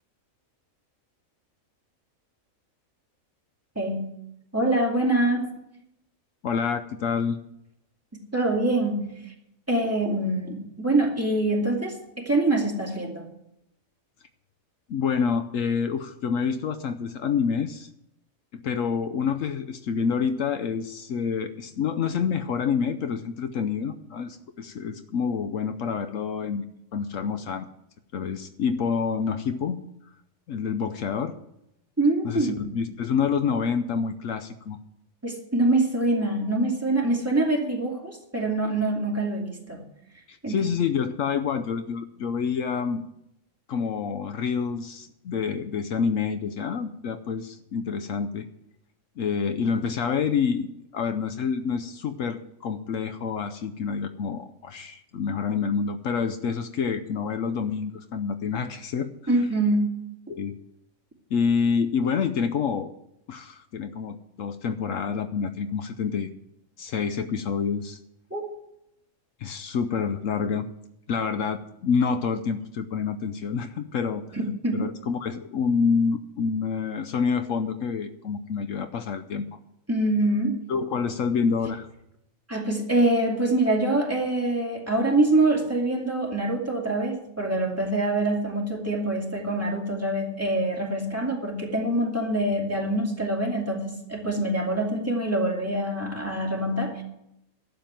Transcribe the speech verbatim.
Eh, Hola, buenas, Hola, ¿qué tal? ¿todo bien? Eh, bueno, y entonces, ¿qué animes estás viendo? Bueno, eh, uf, yo me he visto bastantes animes, pero uno que estoy viendo ahorita es, eh, es- no, no es el mejor anime, pero es entretenido, ¿no? Es, es- es como bueno para verlo en- cuando estoy almorzando, ¿cierto? Es Hippo no Hippo, el del boxeador. No sé si lo has Mm, visto, es uno de los noventa, muy clásico. pues no me suena, no me suena, me suena ver dibujos, pero no, no, nunca lo he visto. Sí, sí, Ent- sí, yo estaba igual, yo, yo, yo veía como reels de, de ese anime y yo decía, ah, ya pues interesante. Eh, y lo empecé a ver y, a ver, no es el, no es súper complejo, así que uno diga como, "Ush, el mejor anime del mundo", pero es de esos que, que uno ve los domingos cuando no tiene nada que hacer. Ujú. Eh, y, y bueno, y tiene como, uf, tiene como dos temporadas, la primera tiene como setenta y seis episodios. Es súper larga. La verdad, no todo el tiempo estoy poniendo atención, pero, pero es como que es un, un, eh, sonido de fondo que como que me ayuda a pasar el tiempo. Ujú. ¿Tú cuál estás viendo ahora? Ah, pues, eh, pues mira, yo eh, ahora mismo estoy viendo Naruto otra vez, porque lo empecé a ver hace mucho tiempo y estoy con Naruto otra vez eh, refrescando, porque tengo un montón de, de alumnos que lo ven, entonces eh, pues me llamó la atención y lo volví a, a remontar.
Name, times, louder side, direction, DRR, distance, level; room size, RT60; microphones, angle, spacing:
voice 1, 3.8-4.1 4.5-5.5 8.3-9.0 9.7-13.3 32.0-32.7 35.2-39.8 40.4-40.6 59.3-59.9 68.3-68.4 74.3-74.9 79.9-80.6 82.5-97.0, right 2 dB, 10° right, -1 dB, 2.4 m, -25 dB
voice 2, 6.4-7.4 14.9-17.9 18.5-26.7 26.9-27.7 28.1-29.8 30.5-31.3 32.2-34.8 40.3-43.0 43.7-48.5 49.2-59.1 60.3-60.5 61.3-62.9 63.3-66.3 66.8-68.0 69.4-70.7 71.1-74.2 74.7-79.4 80.7-81.9, left 6 dB, 70° left, 10 dB, 1.0 m, -27 dB
12.0 x 7.6 x 8.9 m, 0.81 s
omnidirectional pair, 1.4 m